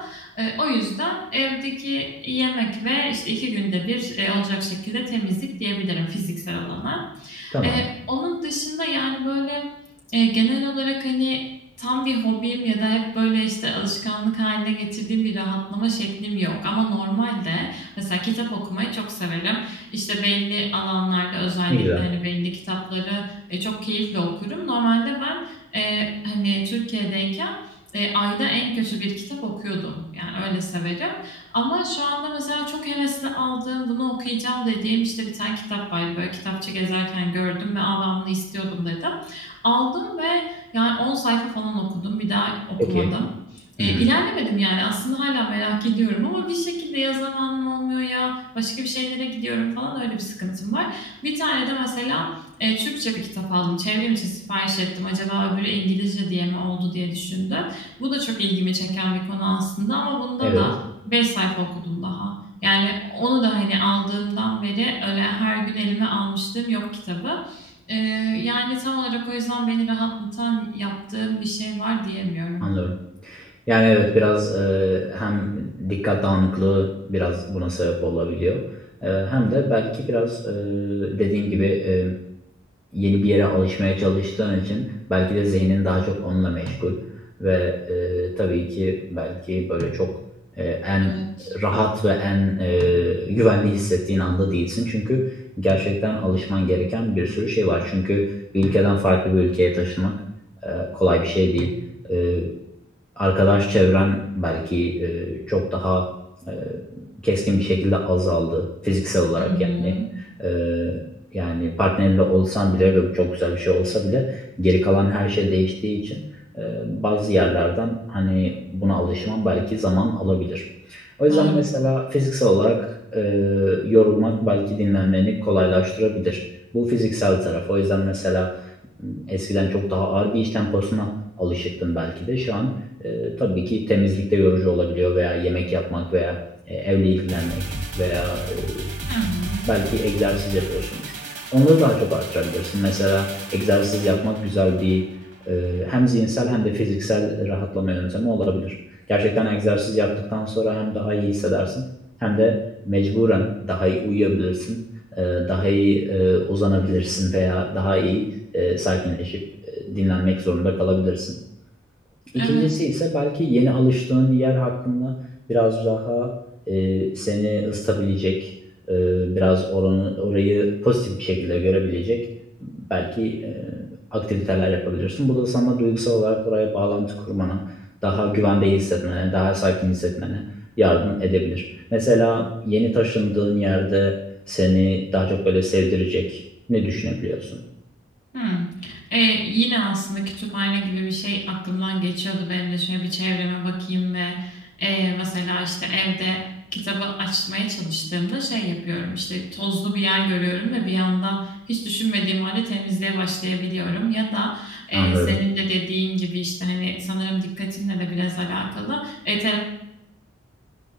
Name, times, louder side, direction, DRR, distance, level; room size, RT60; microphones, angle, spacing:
voice 1, 0.0-9.7 10.1-11.4 11.8-27.5 27.9-43.2 43.8-52.3 52.6-60.7 61.1-62.3 62.6-72.7 91.0-91.5 109.4-110.0 121.3-121.6 139.1-139.7 162.3-162.7 188.3-196.4 196.7-209.6, right 1 dB, 40° left, -2 dB, 2.7 m, -24 dB
voice 2, 7.5-7.8 21.7-22.0 42.8-43.1 43.8-44.0 60.4-60.7 72.6-73.0 73.2-78.6 79.0-82.1 82.9-87.0 87.4-90.1 90.6-91.1 91.5-100.1 100.6-101.7 102.0-102.5 103.2-106.0 106.4-106.8 107.2-109.5 109.8-109.9 110.4-111.0 111.3-116.2 116.5-120.6 120.9-122.8 123.1-126.4 126.7-128.7 129.0-131.1 131.4-132.7 133.0-136.4 136.7-137.6 137.9-138.9 139.7-145.0 145.5-148.7 149.1-151.8 152.2-152.5 152.8-154.8 155.2-158.2 158.5-159.4 159.7-161.3 162.4-165.1 165.5-166.3 166.7-168.5 168.9-172.2 172.6-173.9 174.1-177.6 178.0-180.4 180.8-181.6 181.9-184.1 184.5-186.4 186.7-187.6 204.9-205.4, equal, 5° left, -4 dB, 0.9 m, -21 dB
sound 1, 86.7-87.4 89.8-90.6 92.8-93.6 95.7-96.5 98.6-99.4 101.6-102.4, right 4 dB, 90° right, 0.6 m, -37 dB
sound 2, 137.3-145.9 146.2-146.3, right 2 dB, 40° right, 1.3 m, -33 dB
13.0 x 5.3 x 3.9 m, 0.81 s
head